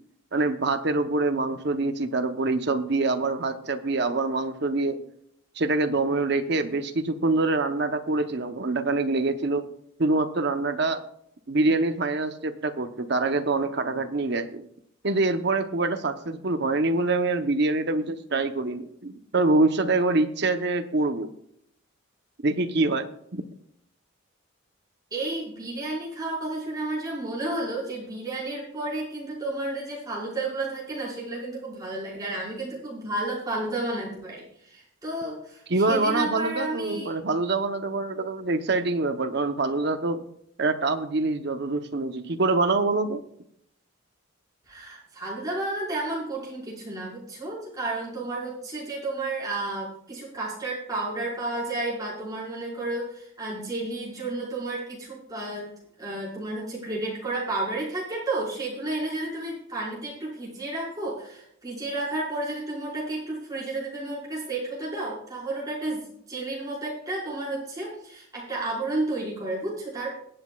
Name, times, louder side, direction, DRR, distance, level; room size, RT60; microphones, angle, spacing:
voice 1, 0.3-5.0 5.6-9.6 10.0-11.0 11.5-14.6 15.0-21.3 22.4-23.4 35.7-40.2 40.6-43.2, right 3 dB, 50° right, 8 dB, 0.8 m, -25 dB
voice 2, 25.1-37.1 44.7-55.7 56.0-70.1, right 2 dB, 15° right, -6 dB, 5.1 m, -32 dB
22.0 x 8.2 x 2.4 m, 0.72 s
head